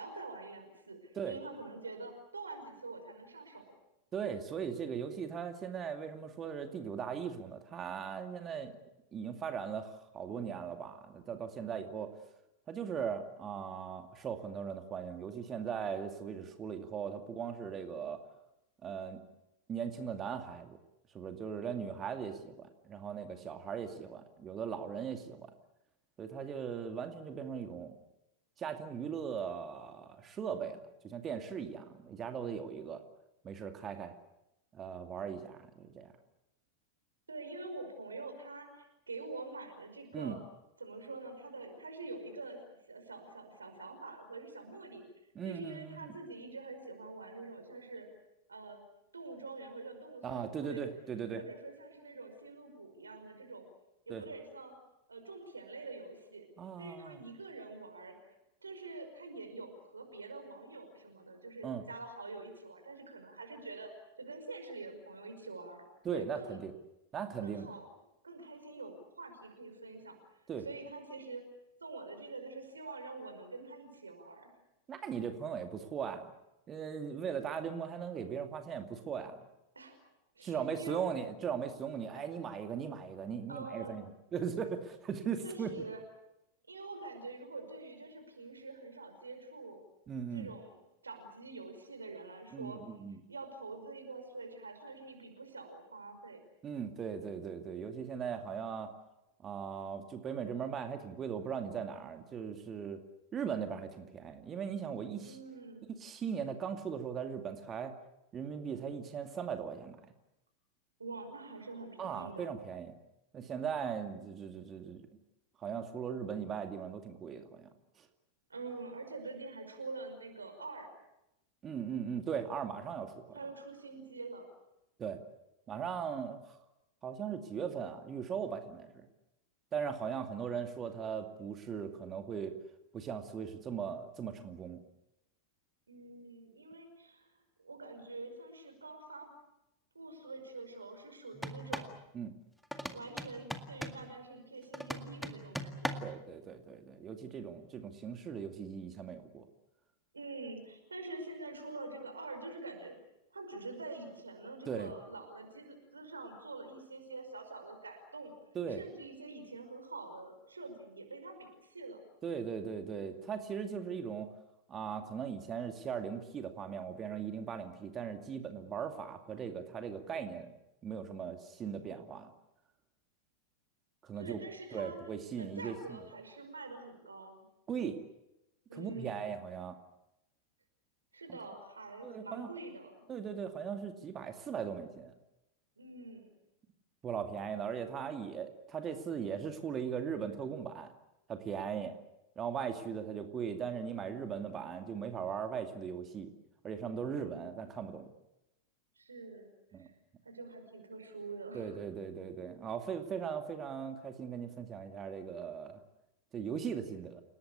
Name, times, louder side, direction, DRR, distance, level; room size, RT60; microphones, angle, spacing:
voice 1, 0.0-3.7 37.3-40.4 40.8-42.6 42.9-45.0 45.4-48.1 48.5-48.8 49.1-50.8 51.4-53.7 54.1-54.8 55.1-56.5 56.8-58.2 58.6-63.9 64.2-65.8 66.1-66.6 67.4-67.9 68.2-70.2 70.6-71.4 71.8-74.5 79.7-81.2 82.1-82.3 83.5-84.0 85.4-86.0 86.7-89.8 90.3-90.8 91.0-92.8 93.3-96.4 105.2-105.9 111.0-112.5 118.5-120.9 123.3-124.5 135.9-139.3 139.9-141.9 142.9-146.0 150.1-153.0 153.3-158.3 158.7-162.0 174.2-175.0 175.4-177.5 178.7-179.3 181.1-183.1 185.8-186.3 197.2-197.7 199.0-199.5 199.8-199.9 200.2-201.7, right 3 dB, 75° right, 6 dB, 5.4 m, -46 dB
voice 2, 4.1-8.7 9.1-12.1 12.7-18.2 18.8-19.2 19.7-20.8 21.1-25.5 26.2-28.0 28.6-33.0 33.4-34.1 34.7-36.1 40.1-40.4 45.4-46.1 50.2-51.4 54.1-54.2 56.6-57.2 61.6-61.8 66.0-66.7 67.1-67.7 70.5-70.6 74.9-76.3 76.7-79.4 80.4-85.7 90.1-90.5 92.5-93.2 96.6-98.9 99.4-103.0 103.3-105.4 106.0-107.9 108.3-110.0 112.0-112.9 113.3-115.1 115.6-117.7 118.0-118.1 121.6-123.4 125.0-125.2 125.7-126.6 127.0-128.9 129.7-132.5 132.9-134.8 142.1-142.3 146.0-149.5 154.7-154.9 158.5-158.8 162.2-164.3 164.7-170.5 170.8-172.3 174.0-174.4 174.7-176.0 177.7-178.0 178.7-179.7 181.3-181.4 182.0-182.5 183.1-185.1 187.0-190.9 191.3-191.9 192.4-196.3 196.6-198.1 199.7-199.9 201.5-205.8 206.3-207.2, right 7 dB, 25° right, 6 dB, 2.4 m, -39 dB
sound 1, 141.3-142.0 142.7-144.1 144.7-146.2, equal, ahead, 2.0 m, -40 dB
29.5 x 19.0 x 8.4 m, 0.89 s
figure-of-eight pair, 90°, 0 cm